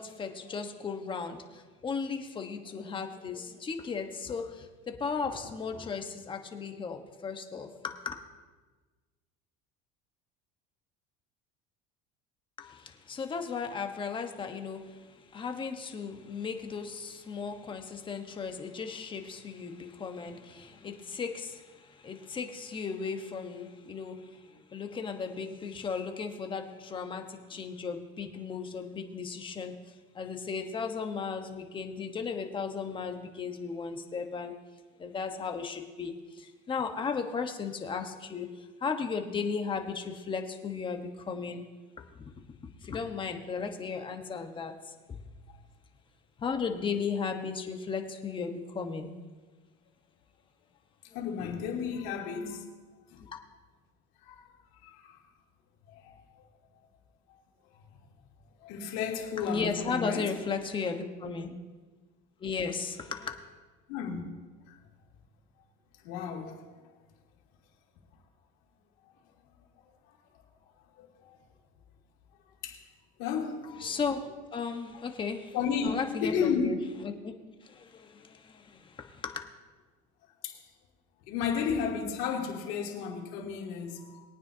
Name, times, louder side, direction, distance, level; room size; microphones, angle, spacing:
voice 1, 0.0-8.2 12.6-29.8 30.1-34.5 35.0-41.7 42.0-42.3 42.6-45.2 46.4-49.1 53.2-53.4 59.4-61.5 62.4-63.4 73.7-75.6 75.8-77.3 77.6-79.5, left 5 dB, 25° left, 1.2 m, -36 dB
voice 2, 51.1-52.6 53.1-53.2 54.2-54.5 54.8-55.2 55.9-56.4 58.6-60.3 63.9-64.2 66.0-66.7 71.0-71.4 72.6-72.9 73.2-73.6 75.5-75.9 76.2-76.7 80.4-80.6 81.3-84.2, left 7 dB, 75° left, 2.7 m, -33 dB
21.5 x 9.4 x 2.8 m
cardioid pair, 125°, 20 cm